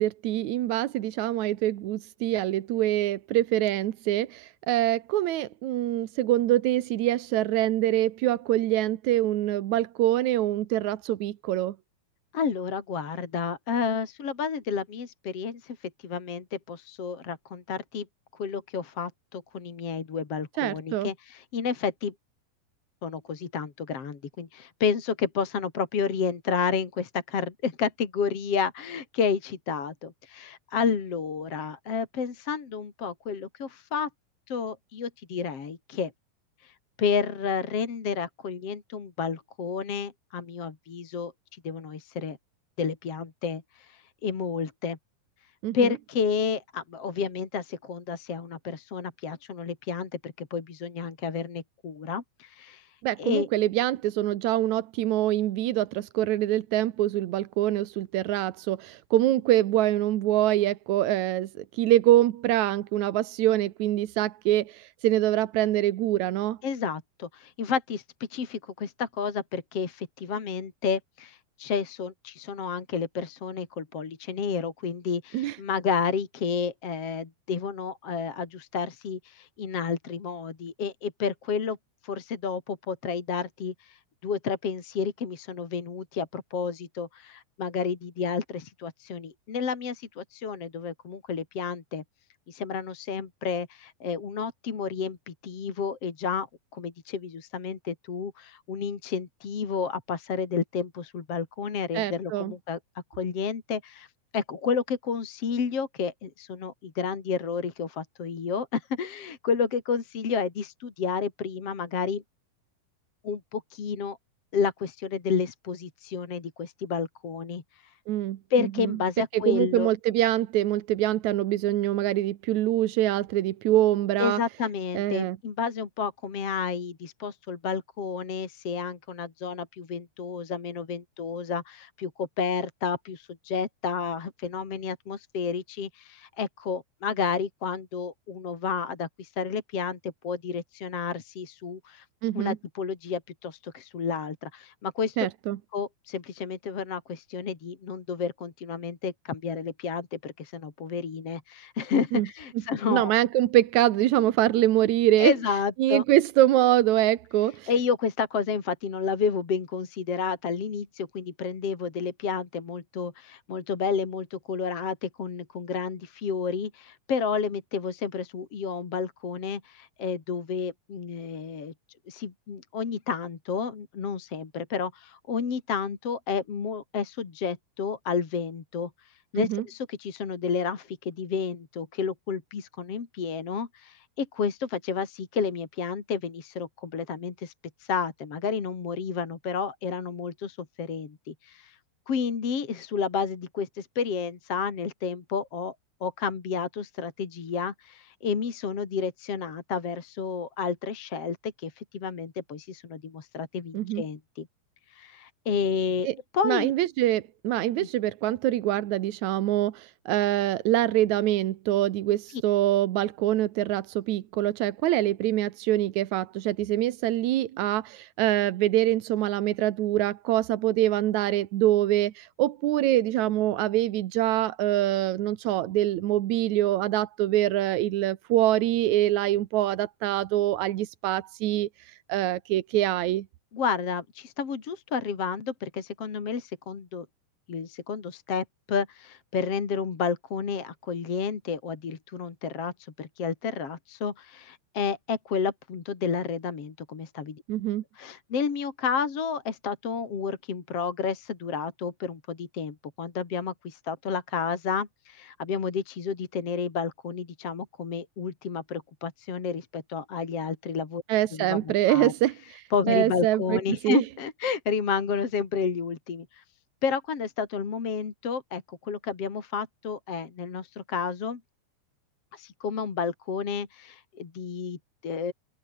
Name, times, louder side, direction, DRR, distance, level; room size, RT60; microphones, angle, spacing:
voice 1, 0.0-11.8 20.6-21.1 45.6-45.8 53.0-66.6 75.3-75.6 101.9-102.5 118.1-118.4 119.3-124.4 124.9-125.4 142.2-142.6 145.2-145.6 152.1-152.3 152.9-155.3 155.8-157.7 179.4-179.6 203.7-204.0 206.1-206.2 206.4-231.7 232.1-233.3 247.5-247.8 261.1-264.0, right 14 dB, 70° right, 1.9 m, -24 dB
voice 2, 12.3-18.1 18.4-22.1 23.0-34.1 34.5-36.1 36.6-36.7 37.0-41.3 41.6-42.4 42.8-43.6 43.9-45.0 45.7-52.9 53.2-53.5 66.6-68.0 68.3-81.8 82.0-84.0 84.2-92.0 92.5-96.5 96.7-102.8 103.1-104.1 104.3-112.2 113.2-114.2 114.5-117.6 118.5-119.9 124.2-142.0 142.3-145.3 145.7-153.1 155.2-156.0 157.7-171.7 172.1-178.9 179.3-187.5 187.9-191.7 192.1-195.7 196.0-204.5 204.9-206.1 206.3-206.7 207.8-207.9 233.5-237.0 237.5-242.7 243.0-247.4 248.0-261.0 261.3-262.1 262.7-266.4 266.8-271.4 272.3-275.3, left 6 dB, 45° left, 3.3 m, -31 dB
open air
omnidirectional pair, 4.3 m